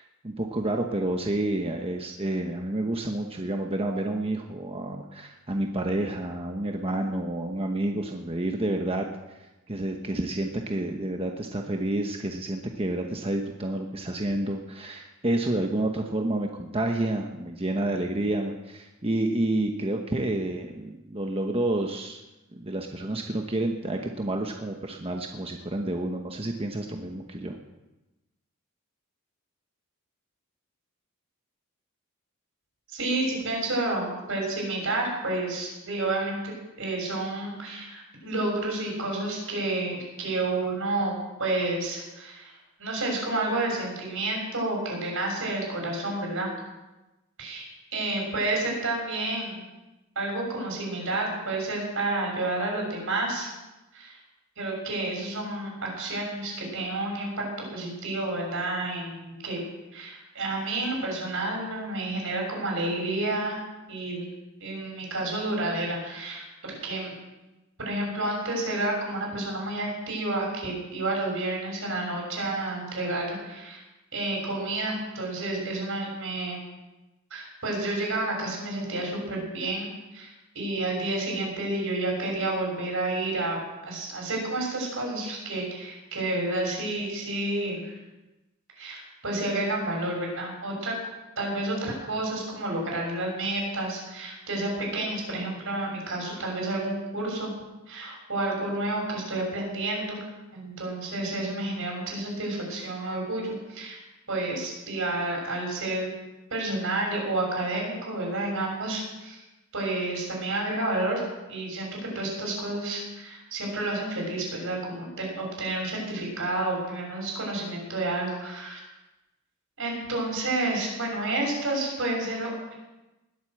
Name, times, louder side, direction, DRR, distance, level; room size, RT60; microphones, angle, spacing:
voice 1, 0.0-22.2 22.5-27.6, right 1 dB, 25° right, 2 dB, 1.1 m, -29 dB
voice 2, 32.9-42.5 42.8-46.5 47.4-49.6 50.1-53.5 53.9-54.2 54.6-59.6 59.9-63.6 63.9-64.3 64.6-67.1 67.8-73.8 74.1-76.6 77.3-87.9 88.8-90.9 91.4-97.5 97.9-100.2 100.5-104.0 104.3-106.1 106.5-109.4 109.7-111.2 111.5-118.8 119.8-122.7, right 2 dB, 65° right, -1 dB, 6.7 m, -30 dB
20.0 x 8.2 x 7.8 m, 1.0 s
head